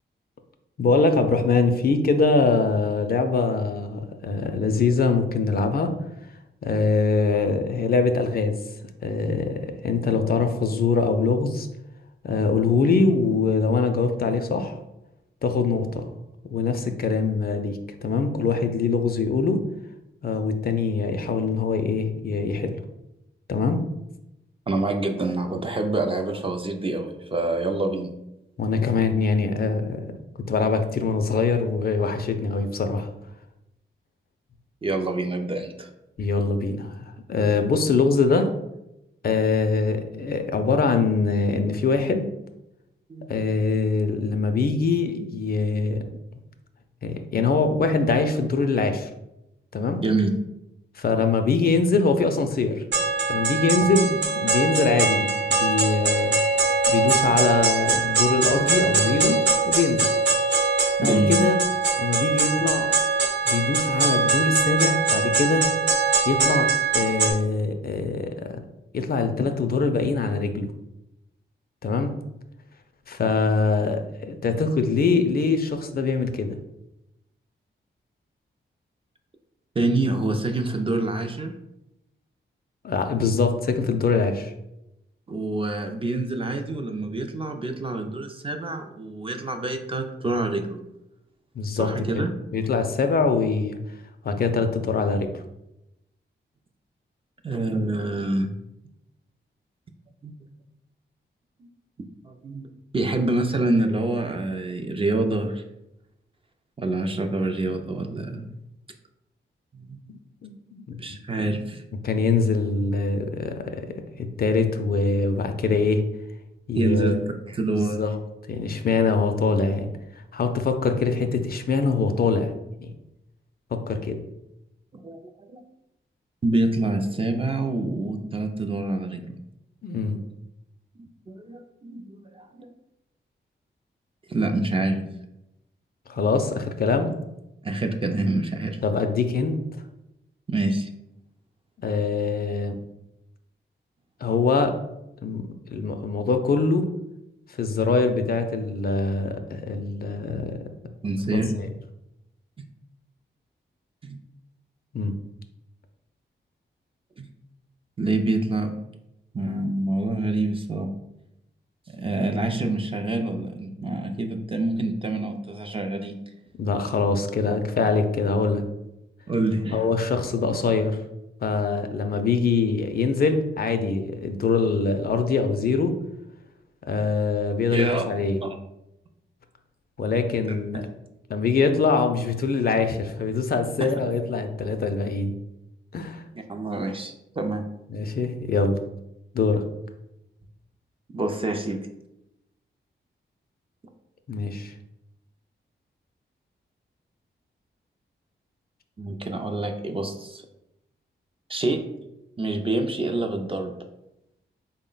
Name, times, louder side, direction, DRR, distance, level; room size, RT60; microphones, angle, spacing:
voice 1, 0.8-5.9 6.6-8.6 9.0-11.7 12.2-14.7 15.4-16.1 16.5-19.7 20.2-22.8 23.5-23.8 28.6-30.0 30.5-33.1 36.2-38.5 39.2-42.3 43.3-46.0 47.0-49.1 49.7-50.0 51.0-52.8 53.3-56.4 56.9-60.1 61.0-61.6 62.0-62.9 63.5-65.7 66.3-66.7 66.9-68.6 68.9-70.7 71.8-72.1 73.1-76.6 82.8-84.5 91.6-92.2 92.5-93.8 94.2-95.4 110.1-111.2 112.0-113.9 114.2-116.0 116.7-117.2 117.8-118.2 118.5-119.9 120.3-122.5 122.8-122.9 123.7-124.2 129.8-130.2 136.1-137.1 138.8-139.8 141.8-142.8 144.2-144.7 145.2-146.9 147.6-150.6 151.3-151.7 154.9-155.1 166.6-168.6 169.7-171.0 171.4-176.0 176.9-178.4 180.0-180.8 181.3-185.3 185.9-186.2 187.9-188.8 189.3-189.6 194.3-194.7, left 4 dB, 50° left, 7 dB, 0.4 m, -23 dB
voice 2, 24.7-28.1 34.8-35.9 43.1-43.4 50.0-50.3 61.0-61.4 79.8-81.5 85.3-90.8 91.7-92.3 97.4-98.5 100.2-100.5 101.6-101.7 102.2-102.7 102.9-105.6 106.8-108.5 109.7-110.0 111.0-111.8 116.7-117.2 117.5-118.0 124.9-125.2 125.5-125.6 126.4-129.2 130.1-130.2 131.3-132.7 134.3-135.0 137.6-138.8 140.5-140.9 151.0-151.5 152.6-152.7 154.0-154.2 157.2-157.3 158.0-158.7 159.3-160.9 162.0-166.2 169.3-169.9 177.7-178.0 178.4-178.5 180.5-180.8 184.0-184.1 186.5-187.6 191.1-191.8 199.0-200.4 201.5-201.8 202.4-203.7, right 2 dB, 30° right, 5 dB, 0.4 m, -26 dB
sound 1, 52.9-67.3, right 4 dB, 65° right, 0.8 m, -22 dB
3.8 x 2.1 x 3.8 m, 0.87 s
wide cardioid pair, 105°, 20 cm